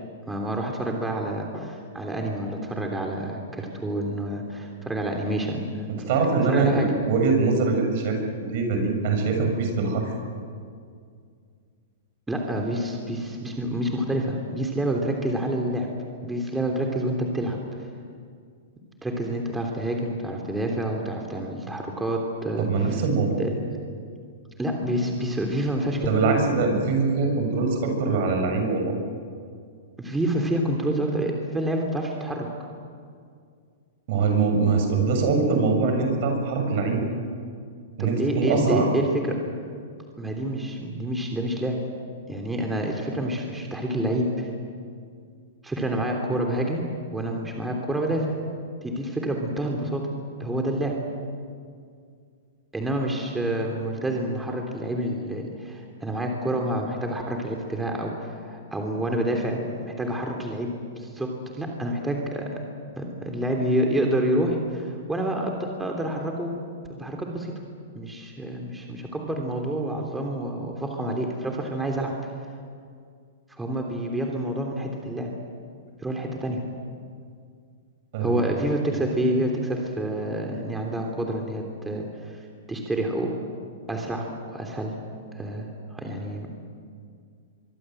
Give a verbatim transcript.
ما ما أروح أتفرّج بقى على على أنمي والّا أتفرّج على كرتون، أتفرّج على animation أنت تعرف إن أتفرّج على أنا حاجة. وجهة نظري اللي أنت شايفها دي أنا شايفها في بيس بالحرف. لأ بيس بيس بيس م مش مختلفة، بيس لعبة بتركّز على اللعب، بيس لعبة بتركّز وأنت بتلعب، بتركّز إن أنت تعرف تهاجم وتعرف تدافع وتعرف تعمل تحرُّكات طب ما نفس الموضوع. ت لأ بيس بيس فيفا ما فيهاش ده كده. بالعكس ده ده فيفا فيها كنترولز اكتر على اللعيبه والله. فيفا فيها controls أكتر، فيفا اللعيبة ما بتعرفش تتحرّك. ما هو المو... ما هو ده صعوبه الموضوع ان انت تعرف تحرك اللعيبه، ان طَب انت إيه تكون إيه ال إيه اسرع. إيه الفكرة؟ ما دي مش دي مش ده مش لعب. يعني إيه أنا الفكرة مش في مش في تحريك اللعيب، الفكرة أنا معايا الكورة باهاجم وأنا مش معايا الكورة بادافع، دي دي الفكرة بمنتهى البساطة، هو ده اللعب. إنما مش آه، ملتزم إن أحرك اللعيب ال... ال- أنا معايا الكورة ومع- محتاج أحرك اللعيب في الدفاع، أو أو وأنا بدافع محتاج أحرك اللعيب بالظبط. لا أنا محتاج آه، اللاعب ي- يقدر يروح وأنا بقى أبدأ أقدر أحركه بحركات بسيطة، مش آه، مش مش أكبر الموضوع وأعظمه وأفخم عليه، في الأول وفي الآخر أنا عايز ألعب. فهم بي... بياخدوا الموضوع من حتة اللعب يروح لحتة تانية. هو فيفا أه... بتكسب في إيه؟ فيفا بتكسب في آه، إن هي عندها قدرة إن هي ت- تشتري حقوق أسرع وأسهل. آه، يعني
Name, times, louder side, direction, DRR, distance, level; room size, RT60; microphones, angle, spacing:
voice 1, 0.3-5.9 6.5-6.9 12.3-15.9 16.2-17.6 19.0-23.0 23.4-23.5 24.6-26.1 30.0-32.5 38.0-39.4 40.2-41.8 42.3-44.5 45.6-48.4 48.8-50.1 50.4-51.0 52.7-62.6 62.9-67.5 67.9-72.3 73.6-75.3 76.0-76.6 78.2-83.3 83.9-84.9 85.3-86.5, right 1 dB, 10° right, 1 dB, 3.2 m, -28 dB
voice 2, 6.1-8.2 8.5-10.1 22.6-23.4 26.0-28.9 34.1-37.0 38.0-38.9 78.1-78.5, right 4 dB, 55° right, 4 dB, 6.9 m, -23 dB
24.0 x 24.0 x 7.9 m, 2.2 s
hypercardioid pair, 120°, 0 cm